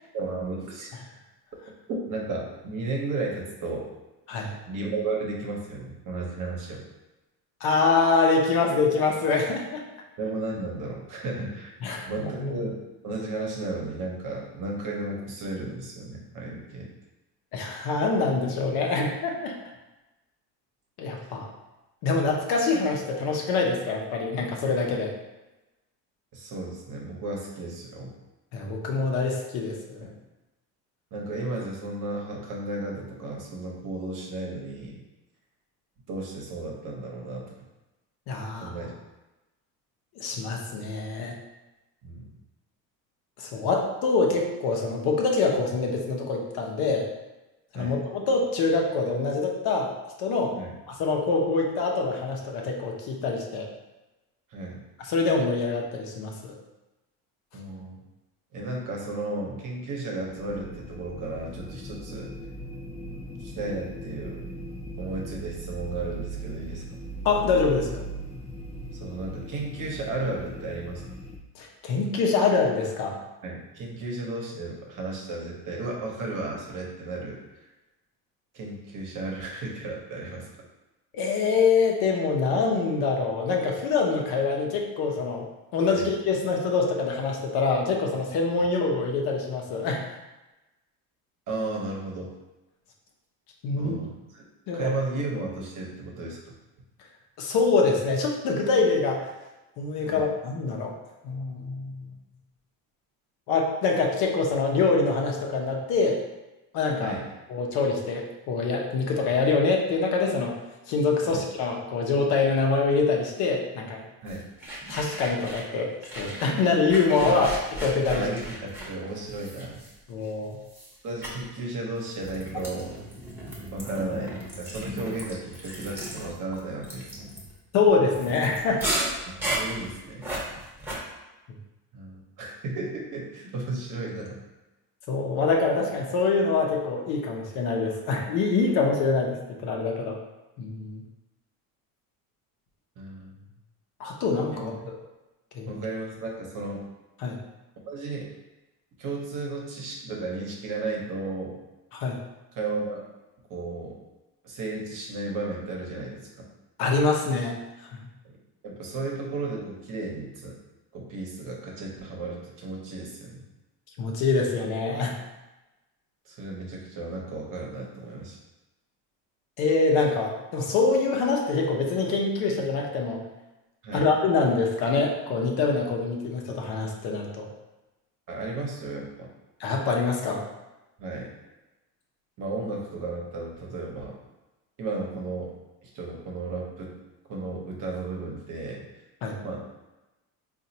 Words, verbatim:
あの、なんか、にねんぐらい経つと、リバイバルできますよね、同じ話を。ああ、できますできます。でも何なんだろう。全く同じ話なのになんか、何回でも擦れるんですよね、ああいう系って。なんなんでしょうね。やっぱ、でも懐かしい話って楽しくないですか、やっぱり。なんかそれだけで。そうですね、僕は好きですよ。いや、僕も大好きです。なんか今じゃそんなは考え方とか、そんな行動しないのに、どうしてそうだったんだろうなとか考あえちゃあ、しますね。う。うん。そう、あと結構その僕たちが高専で別のとこ行ったんで、そのはい。もともと中学校で同じだった人の、はい。あその高校行った後の話とか結構聞いたりして、はい。それでも盛り上がったりします。うん。え、なんかその研究者が集まるっていうところからちょっと一つ聞きたいなっていう思いついた質問があるんですけどいいですか？あ、大丈夫ですよ。そのなんか研究者あるあるってありますか？研究者あるあるですか？はい。研究者同士で話したら絶対、うわ、わかるわ、それってなる研究者あるあるキャラってありますか？えー、でもなんだろう。なんか普段の会話に結構その、同じはい。研究室の人同士とかで話してたら、結構その専門用語を入れたりします。ああ、なるほど。うん。ああ、でも会話のユーモアとしてってことですか？そうですね。ちょっと具体例が思い浮かば、はい。なんだろう。うーんあ、なんか結構その料理の話とかになって、まあ、なんはい。かこう調理してこうや肉とかやるよねっていう中でその金属組織のこう状態の名前を入れたりして、なんかはい。確かにとかってそう単なるユーモアは使ってたりします。確かに面白いな。も同じ研究者同士じゃないとわからない。その表現が結局出してもわからないわけですね。うそうですね。それいいですね。うん、面白いな。そう、まあ、だから確かにそういうのは結構いいかもしれないです。いい、いいかもしれないですって言ったらあれだけど。うん、うん、あとなんかあったっけ。わかります。なんかその、はい。同じ共通の知識とか認識がないと、はい。会話がこう、成立しない場面ってあるじゃないですか。ありますね。やっぱそういうところでこう綺麗につこうピースがカチッとはまると気持ちいいですよね。気持ちいいですよね。それめちゃくちゃなんかわかるなと思いましえー、なんか、でもそういう話って結構別に研究者じゃなくても、た。はい。あるあるなんですかね。こう似たようなコミュニティの人と話すってなると。あ、ありますよ、やっあ、やっぱありますか。ぱ。はい。まあ音楽とかだったら、例えば、今のこの人のこのラップ、この歌の部分って、はい。まあ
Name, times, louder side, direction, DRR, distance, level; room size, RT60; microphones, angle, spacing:
voice 1, 0.1-0.9 1.9-3.9 4.7-6.8 10.2-11.7 12.1-16.9 26.3-28.1 30.0-30.1 31.1-35.0 36.1-37.4 38.5-38.9 42.0-42.2 47.7-48.0 50.5-50.7 54.5-54.8 57.5-58.0 58.5-62.3 63.4-64.4 65.0-66.8 68.9-71.0 73.4-77.4 78.5-80.5 85.9-86.1 91.5-92.3 93.8-94.4 94.7-96.5 100.0-100.2 107.0-107.3 111.2-111.4 114.2-114.4 117.3-117.5 118.1-119.8 121.0-122.9 123.7-127.3 129.6-130.2 131.9-134.4 143.0-143.3 144.5-144.7 145.7-146.8 147.9-148.3 149.0-151.6 152.5-153.0 153.5-154.0 154.4-156.5 158.6-160.6 160.9-163.4 166.3-168.4 173.8-174.1 178.3-179.3 181.0-181.3 182.4-184.1 184.8-185.5 185.8-186.9 187.3-188.8 189.4-189.7, right 2 dB, 55° right, -1 dB, 1.0 m, -34 dB
voice 2, 7.6-9.8 11.8-12.5 17.5-19.5 21.0-21.5 22.0-25.1 28.5-30.1 38.3-38.8 40.2-41.3 43.4-47.1 47.7-49.9 50.2-50.5 50.9-53.7 55.0-56.5 67.2-68.0 71.5-73.1 81.1-85.5 85.7-90.2 93.6-94.0 94.7-94.9 97.4-99.3 99.8-100.9 101.2-101.9 103.5-106.2 106.7-107.2 107.5-110.5 110.9-114.0 114.9-117.5 117.8-118.2 120.1-120.6 127.7-128.8 135.1-140.2 140.6-141.0 144.0-144.7 145.5-145.8 147.2-147.4 152.0-152.2 156.8-157.5 157.9-158.1 164.0-165.2 169.6-173.2 173.9-177.5 179.6-180.4 189.2-189.4, left 4 dB, 70° left, 0 dB, 0.8 m, -25 dB
sound 1, 60.3-71.4, right 2 dB, 15° left, 0.4 m, -38 dB
sound 2, 114.3-115.7 116.0-120.3 120.7-120.9 121.2-121.4 122.1-131.0, right 1 dB, 5° right, 0.9 m, -35 dB
3.9 x 2.5 x 2.8 m, 1.0 s
supercardioid pair, 95°, 39 cm